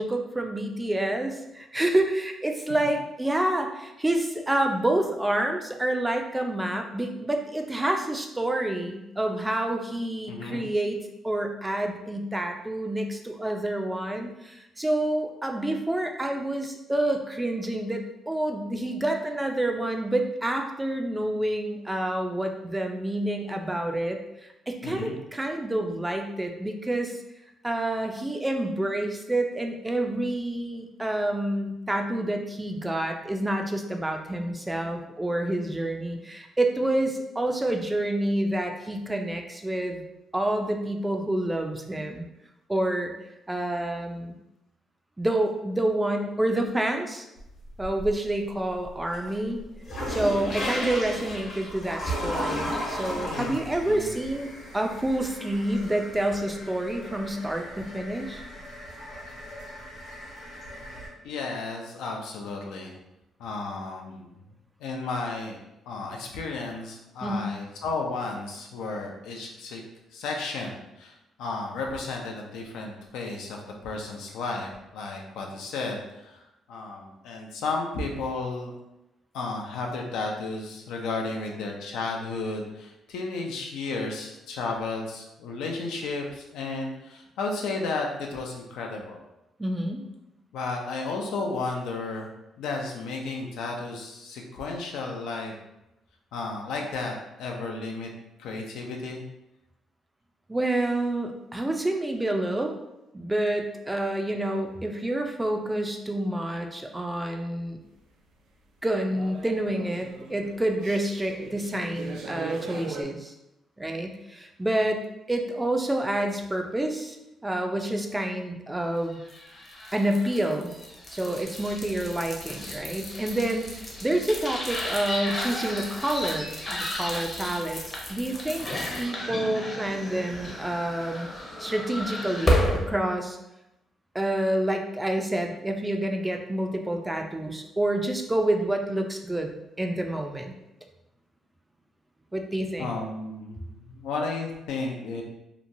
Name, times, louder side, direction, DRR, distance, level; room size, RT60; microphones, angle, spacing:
voice 1, 0.0-27.2 27.6-40.0 40.3-42.2 42.7-43.1 43.5-44.3 45.2-47.2 47.8-49.6 50.1-58.4 67.2-67.5 89.6-90.0 100.5-102.7 103.1-107.8 108.8-113.3 113.8-115.0 115.3-117.2 117.4-119.2 119.9-120.7 121.1-128.7 129.0-131.3 131.6-133.4 134.1-140.5 142.3-142.9, right 1 dB, 15° right, 3 dB, 0.4 m, -28 dB
voice 2, 10.3-10.6 24.8-25.1 53.3-54.2 61.2-62.9 63.4-64.3 64.8-65.6 65.9-69.8 70.1-71.1 71.4-78.7 79.3-89.2 90.5-92.3 92.6-95.5 96.3-98.1 98.4-99.2 142.8-145.2, left 3 dB, 90° left, 1 dB, 0.5 m, -33 dB
sound 1, 47.4-48.3 48.8-61.1, equal, 65° left, 1.0 m, -35 dB
sound 2, 108.8-113.0, right 4 dB, 90° right, 0.4 m, -39 dB
sound 3, 119.2-132.9, left 1 dB, 30° left, 0.7 m, -32 dB
2.9 x 2.2 x 2.6 m, 0.90 s
cardioid pair, 90°, 0 cm